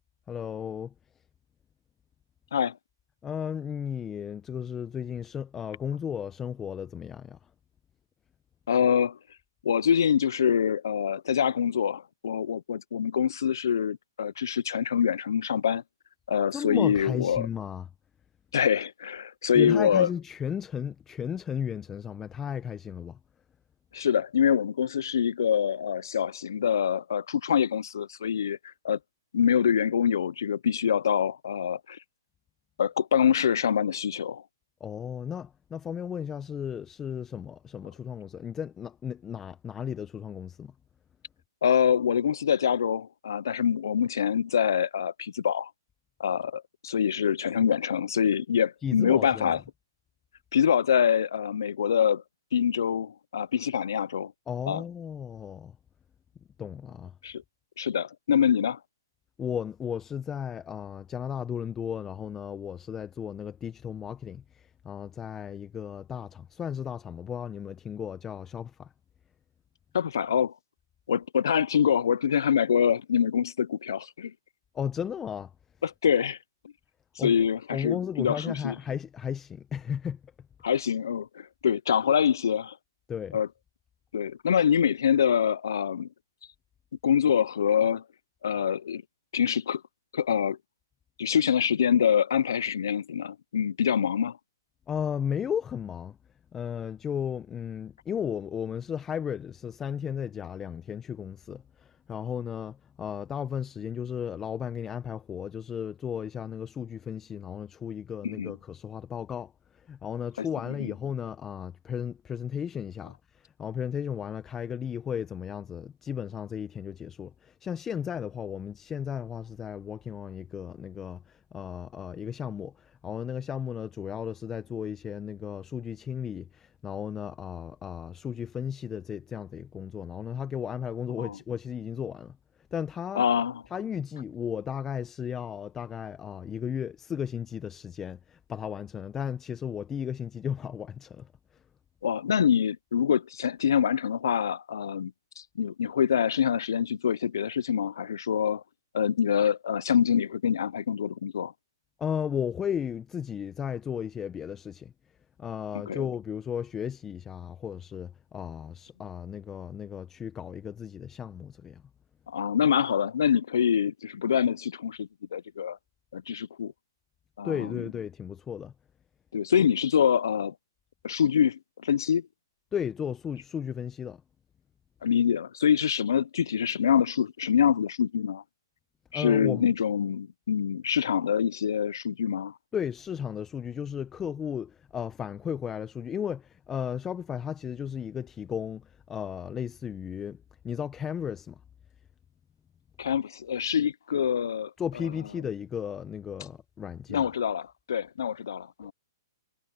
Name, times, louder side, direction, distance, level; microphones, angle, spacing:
voice 1, 0.3-0.9 3.2-7.5 16.5-17.9 19.5-23.2 34.8-40.7 48.8-49.6 54.5-55.8 56.6-57.1 59.4-68.9 74.7-75.5 77.2-77.3 77.7-80.2 83.1-83.4 94.9-96.2 96.5-132.4 132.7-133.2 133.7-141.6 152.0-154.9 155.4-161.8 167.4-168.7 172.7-174.2 179.1-179.6 182.7-191.6 194.8-197.2, left 8 dB, 15° left, 1.0 m, -35 dB
voice 2, 8.7-9.2 9.6-15.8 16.3-17.5 18.5-20.1 23.9-29.0 29.3-32.0 32.8-34.4 41.6-45.7 46.2-49.6 50.5-52.2 52.5-54.3 54.7-54.8 57.2-57.4 57.8-58.8 69.9-70.6 71.1-74.3 75.8-76.4 77.2-78.8 80.6-82.8 83.3-83.5 84.1-86.1 87.0-88.0 88.4-89.0 89.3-89.8 90.1-90.6 91.2-94.4 108.2-108.6 110.4-110.9 131.2-131.4 133.1-133.6 142.0-148.6 148.9-151.5 155.7-156.0 162.3-165.8 166.1-166.7 167.4-167.9 169.3-170.6 171.0-172.3 175.0-178.4 179.1-182.6 193.0-194.7 197.1-198.9, left 8 dB, 70° left, 0.7 m, -25 dB
hypercardioid pair, 130°, 2 cm